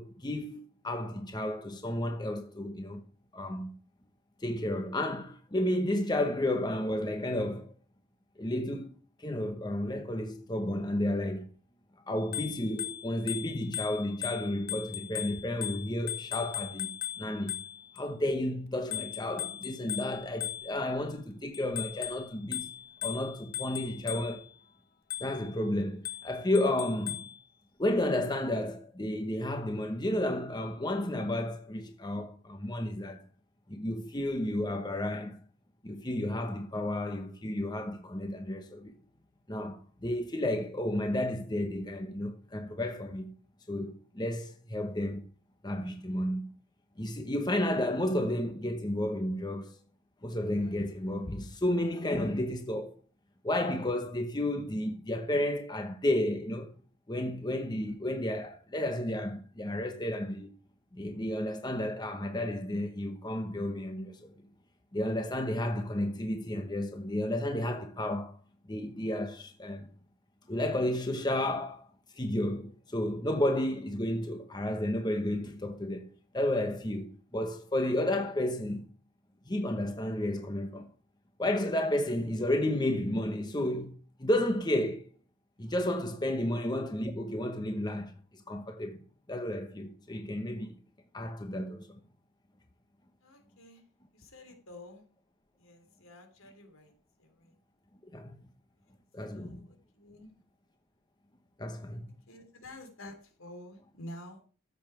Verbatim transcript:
give out the child to someone else to you know um take care of. And maybe this child grew up and was like kind of a little kind of um let's call it stubborn, and they're like, I will beat you. Once they beat the child, the child will report to the parent. The parent will hear shout at the nanny. How dare you touch my child? This and that. I I wanted to take care of my child, not to beat or not to punish the child. That's the problem. I feel um when they understand that they, they have the money. Do you know that um, one thing about rich uh, uh, money is that you, you feel you have arrived, you feel you have the power, you feel you have the connect and the rest of it. Now they feel like, oh, my dad is there, they can you know can provide for me, so let's help them lavish the money. You see, you find out that most of them get involved in drugs, most of them get involved in so many kind of dirty stuff. Why? Because they feel the their parents are there, you know, when when the when they are, let us say they are they are arrested, and they, they, they understand that, ah, my dad is there, he will come bail me and the rest of it. They understand they have the connectivity and the rest of it. They understand they have the power. They they are sh- um, we like call it social figure. So nobody is going to harass them, nobody is going to talk to them. That's what I feel. But for the other person, he understands where it's coming from. Why this other person is already made with money, so he doesn't care. He just want to spend the money, want to live okay, want to live large. It's comfortable. That's what I feel. So you can maybe add to that also. Okay, you said it all. Yes, you're actually right. You're right. Yeah, that's So, good. okay. That's fine. Okay, so that's that for now.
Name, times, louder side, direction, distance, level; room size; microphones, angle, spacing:
voice 1, 0.0-3.0 3.3-3.7 4.4-7.7 8.4-8.9 9.2-11.5 12.1-16.9 17.2-17.6 17.9-22.7 23.0-24.4 25.2-27.2 27.8-33.2 33.7-35.4 35.8-39.0 39.5-43.3 43.7-45.2 45.6-46.5 47.0-49.8 50.2-52.9 53.4-56.7 57.1-60.5 60.9-64.3 64.9-68.4 68.7-69.9 70.5-78.9 79.5-80.9 81.4-85.1 85.6-89.0 89.3-90.8 91.1-92.0 98.1-98.4 99.1-99.6 101.6-102.1, left 1 dB, 20° left, 0.8 m, -32 dB
Bicycle bell, 12.2-18.0 18.9-21.0 21.5-24.5 25.1-25.5 26.1-27.4, left 12 dB, 45° left, 1.0 m, -39 dB
voice 2, 93.2-93.8 94.1-95.0 95.6-96.9 97.2-97.5 99.3-100.3 102.3-104.4, left 1 dB, 70° left, 3.2 m, -49 dB
13.5 x 7.6 x 4.9 m
head